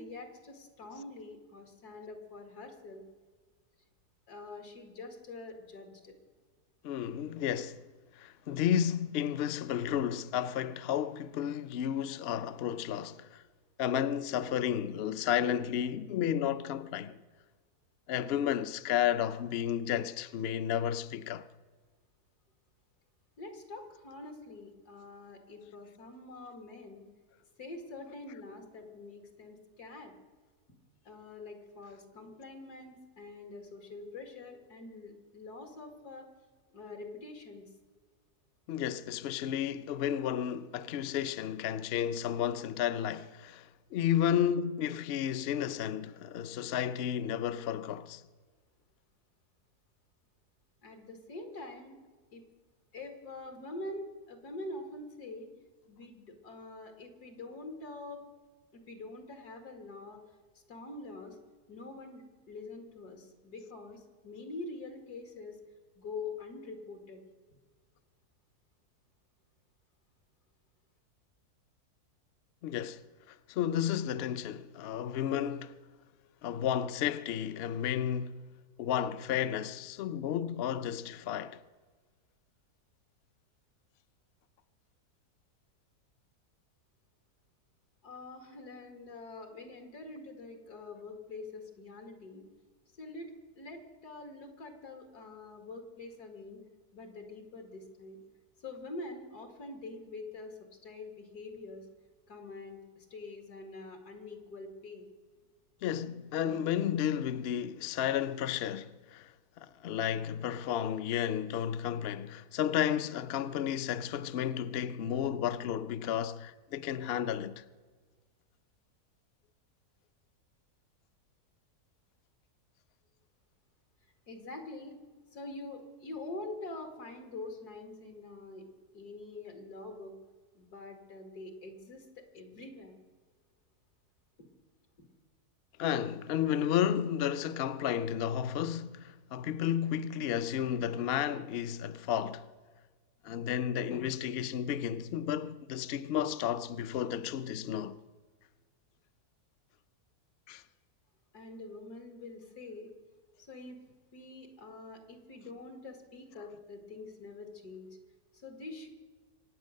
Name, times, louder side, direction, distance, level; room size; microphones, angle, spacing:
voice 1, 0.0-3.0 4.3-6.2 23.4-27.1 27.6-30.1 31.0-36.3 36.7-37.7 50.8-52.0 52.3-52.4 52.9-55.5 55.9-58.2 58.7-60.2 60.5-61.4 61.7-65.6 65.9-67.2 88.0-92.5 93.0-96.6 96.9-98.2 98.6-101.9 102.3-105.1 124.3-125.0 125.3-128.7 128.9-130.2 130.5-133.0 151.3-152.9 153.4-153.8 154.1-158.0 158.3-158.9, left 2 dB, 80° left, 2.7 m, -45 dB
voice 2, 6.8-7.8 8.2-13.4 13.8-17.2 18.1-21.5 38.7-48.2 72.6-73.0 73.3-75.8 76.4-78.5 78.8-81.6 105.8-109.3 109.6-117.6 135.8-142.5 143.2-148.0 150.5-150.6, left 10 dB, 60° left, 0.6 m, -32 dB
24.5 x 9.0 x 6.5 m
omnidirectional pair, 1.7 m